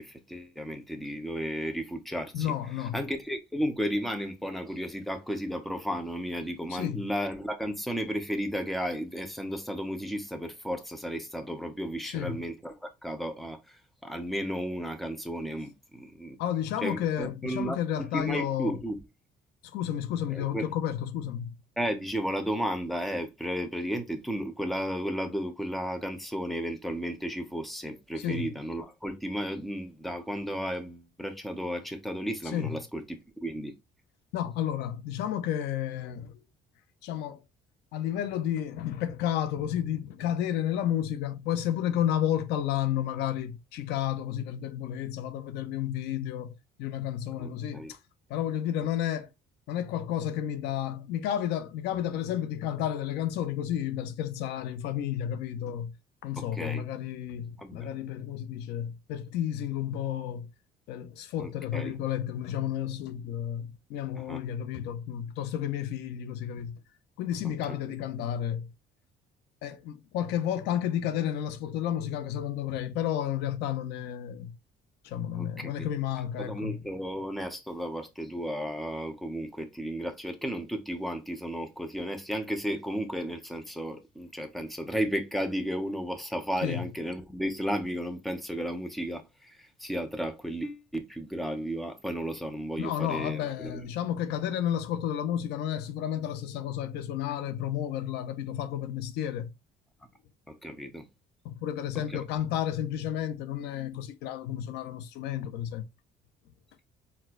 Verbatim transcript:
effettivamente di dove rifugiarsi. No, no. Anche se comunque rimane un po' una curiosità così da profano mia, dico, ma Sì. la, la canzone preferita che hai, essendo stato musicista, per forza sarei stato proprio Sì. visceralmente attaccato a, a almeno una canzone, un- Allora, diciamo cioè, che, non diciamo che in l'ascolti realtà mai più io... tu. Scusami, scusami, ti Eh, ho, ti ho que- coperto, scusami. eh, dicevo, la domanda è, pre- praticamente tu quella, quella, quella canzone eventualmente ci fosse Sì, preferita, non l'ascolti mai, da quando hai abbracciato, accettato l'Islam non sì. l'ascolti più, quindi. No, allora, diciamo che diciamo, a livello di, di peccato, così di cadere nella musica, può essere pure che una volta all'anno magari ci cado così per debolezza, vado a vedermi un video di una canzone così, Ok. però voglio dire, non è, non è qualcosa che mi dà... Mi capita, mi capita per esempio di cantare delle canzoni così per scherzare in famiglia, capito? Non so, Ok, magari, vabbè, magari per, come si dice, per teasing un po', per sfottere, tra ok. virgolette, come diciamo noi al sud, eh, mia Ah, moglie, capito? Mm, Piuttosto che i miei figli, così, capito? Quindi sì, mi ok. capita di cantare e mm, qualche volta anche di cadere nell'ascolto della musica, anche se non dovrei, però in realtà non è, diciamo, non è, Ok, non è che mi è manca, stato ecco. molto onesto da parte tua, comunque ti ringrazio perché non tutti quanti sono così onesti, anche se comunque nel senso, cioè penso tra i peccati che uno possa fare Sì, anche nel mondo islamico, non penso che la musica sia tra quelli più gravi, ma poi non lo so, non voglio no, no, fare... vabbè, diciamo che cadere nell'ascolto della musica non è sicuramente la stessa cosa che suonare, promuoverla, capito? Farlo per mestiere. Ho capito, Oppure, per ho esempio, capito. cantare semplicemente non è così grave come suonare uno strumento, per esempio.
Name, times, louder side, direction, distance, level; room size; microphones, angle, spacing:
voice 1, 0.0-2.5 2.9-16.4 16.8-19.0 20.3-20.7 21.8-33.7 47.4-47.9 56.5-56.8 57.6-57.9 61.4-61.9 64.2-64.4 67.4-67.8 75.3-75.7 76.4-93.8 100.5-101.1 101.9-102.2, equal, ahead, 0.6 m, -34 dB
voice 2, 2.3-3.0 6.7-7.1 12.0-12.3 16.4-18.8 19.6-21.5 28.2-28.5 32.4-32.7 34.3-36.4 37.0-37.4 37.9-48.0 48.3-49.3 49.7-55.9 56.2-60.5 60.9-66.8 67.2-68.7 69.6-74.6 75.0-76.8 86.6-86.8 92.8-99.5 101.4-105.8, left 10 dB, 85° left, 0.5 m, -31 dB
4.2 x 2.2 x 2.3 m
cardioid pair, 110°, 17 cm